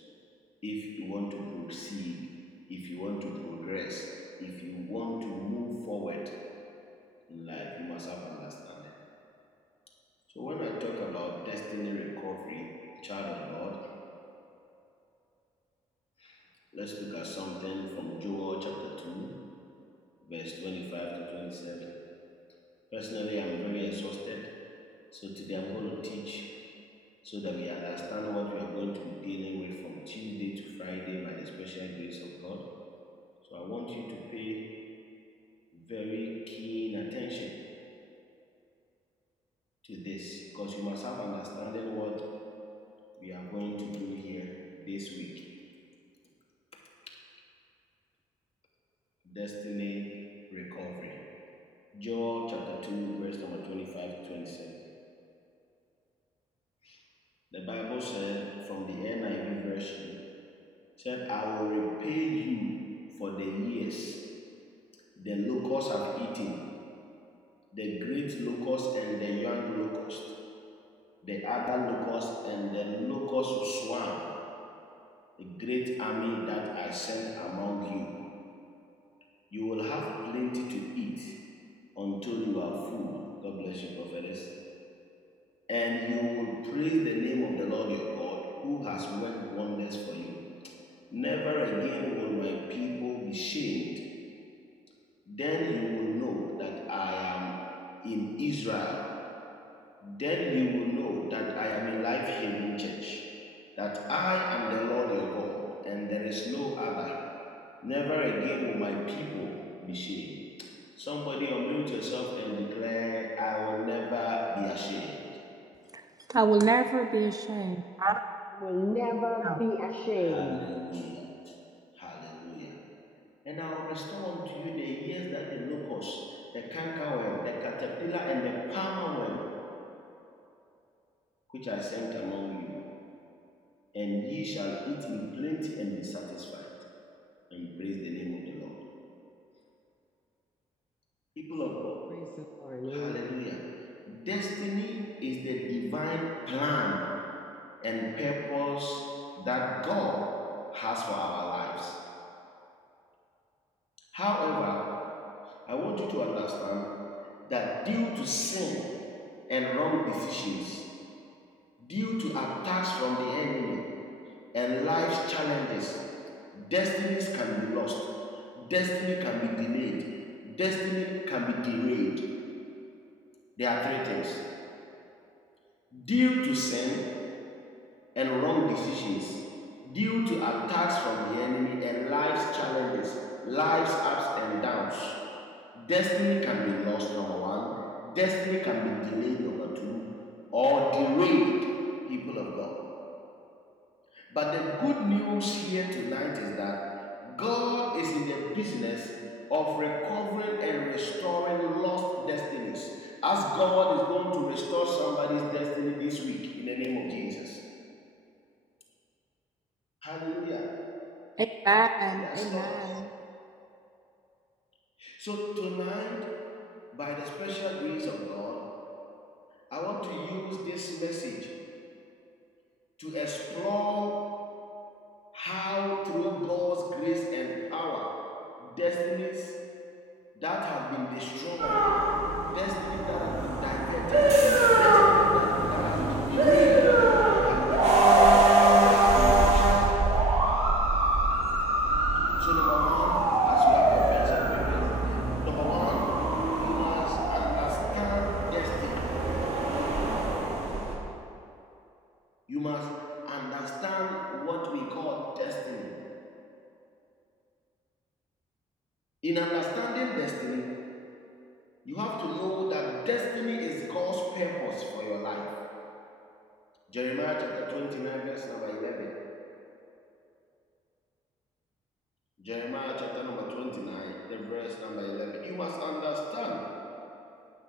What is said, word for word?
if you want to proceed, if you want to progress, if you want to move forward in life, you must have understanding. So when I talk about destiny recovery, child of God, let's look at something from Joel chapter two, verse twenty-five to twenty-seven. Personally, I'm very exhausted, so today I'm going to teach so that we understand what we are going to be dealing with from Tuesday to Friday by the special grace of God. So I want you to pay very keen attention to this, because you must have understanding what we are going to do here this week. Destiny recovery. Joel chapter two, verse number twenty-five to twenty-seven. The Bible said, from the N I V version, said, I will repay you for the years the locusts have eaten, the great locust and the young locust, the other locust and the locust swarm, the great army that I sent among you. You will have plenty to eat until you are full. God bless you, prophetess. And you will praise the name of the Lord your God, who has worked wonders for you. Never again will my people be shamed. Then you will know that I am in Israel. Then you will know that I am in Life Haven Church, that I am the Lord your God, and there is no other. Never again will my people be shamed. Somebody unmute yourself and declare, I will never be ashamed. I will never be ashamed. I will never be ashamed. Hallelujah. Hallelujah. And I will restore unto you the years that the locust, the cankerworm, the caterpillar, and the palmerworm, which I sent among you, and ye shall eat in plenty and be satisfied, and praise the name of the Lord. People of God, praise the Lord. Hallelujah. Destiny is the divine plan and purpose that God has for our lives. However, I want you to understand that due to sin and wrong decisions, due to attacks from the enemy and life's challenges, destinies can be lost, destiny can be delayed, destiny can be derailed. There are three things. Due to sin and wrong decisions, due to attacks from the enemy and life's challenges, life's ups and downs, destiny can be lost, number one. Destiny can be delayed, number two, or derailed, people of God. But the good news here tonight is that God is in the business of recovering and restoring lost destinies. As God is going to restore somebody's destiny this week in the name of Jesus. Hallelujah. Amen. Yes, Amen. So tonight, by the special grace of God, I want to use this message to explore how through God's grace and power, destinies that have been destroyed, destinies that have been diverted, destinies that have been derailed. So number one, as you have prepared something, number one, you must understand destiny. You must understand what we call destiny. In understanding destiny, you have to know that destiny is God's purpose for your life. Jeremiah chapter twenty-nine, verse number eleven. Jeremiah chapter number twenty-nine, the verse number eleven. You must understand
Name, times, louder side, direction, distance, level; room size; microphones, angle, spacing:
voice 1, 0.6-2.2 2.7-6.2 7.3-8.8 10.4-12.7 13.0-13.8 16.2-16.3 16.7-19.3 20.3-21.9 22.9-24.4 25.1-26.7 27.2-32.6 33.5-34.8 35.7-37.5 39.9-42.2 43.2-45.3 49.3-50.2 50.5-51.2 51.9-54.7 56.8-57.0 57.5-60.1 61.0-62.8 63.2-64.2 65.2-66.6 67.7-70.2 71.2-74.3 75.4-78.1 79.5-81.4 82.0-84.6 85.7-90.4 91.1-94.0 95.3-97.6 98.0-99.1 100.0-107.2 107.8-109.6 109.8-110.7 111.0-115.3 120.2-121.5 122.0-122.8 123.4-129.4 131.5-132.7 133.9-136.7 137.5-138.7 141.5-142.0 142.9-143.6 144.1-147.1 147.8-150.3 150.7-152.0 154.1-154.9 155.7-156.9 157.5-158.9 159.5-160.9 161.8-163.8 164.5-166.0 166.5-168.1 168.6-172.3 173.6-174.5 175.9-177.1 178.2-179.4 179.8-183.2 183.4-185.5 185.7-190.1 190.5-191.7 192.1-192.8 194.1-196.8 197.2-199.1 199.5-207.6 210.0-210.7 212.2-212.8 215.0-216.2 216.9-218.6 219.7-221.5 223.0-224.2 225.3-228.1 228.6-229.5 230.3-231.8 232.4-234.3 234.8-236.9 237.4-238.6 238.8-239.9 242.2-246.1 246.6-249.1 252.5-256.0 259.2-260.7 261.8-265.5 266.9-269.1 272.4-276.6, left 1 dB, 40° left, 2.8 m, -32 dB
voice 2, 116.3-118.2 119.4-119.6 211.4-213.1, right 3 dB, 25° right, 0.5 m, -27 dB
voice 3, 118.6-120.7 142.1-143.4, left 1 dB, 10° left, 1.0 m, -32 dB
sound 1, 231.6-250.9, right 2 dB, 50° right, 2.6 m, -23 dB
9.7 x 9.2 x 7.8 m
supercardioid pair, 50°, 15 cm